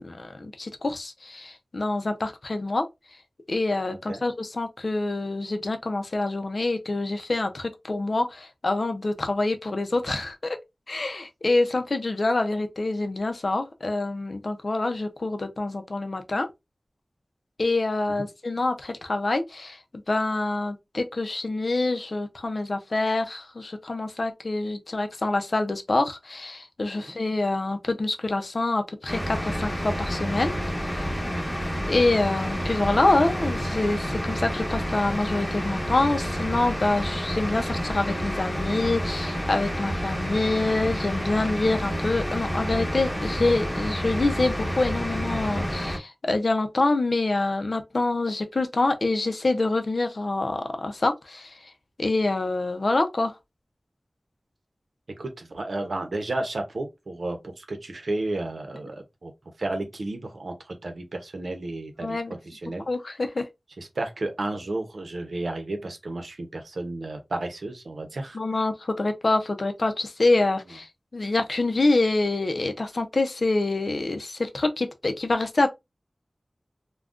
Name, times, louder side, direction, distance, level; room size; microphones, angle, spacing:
voice 1, 0.0-2.8 3.5-10.6 10.9-16.5 17.6-19.8 20.1-30.5 31.9-51.5 52.0-53.3 62.0-62.3 62.9-63.4 68.3-70.9 71.1-75.7, left 2 dB, 65° left, 0.5 m, -26 dB
sound 1, 29.1-46.0, equal, 20° left, 1.1 m, -29 dB
voice 2, 55.2-59.3 59.6-62.9 63.8-68.4, right 2 dB, 85° right, 0.7 m, -32 dB
3.5 x 2.2 x 2.4 m
wide cardioid pair, 70°, 0 cm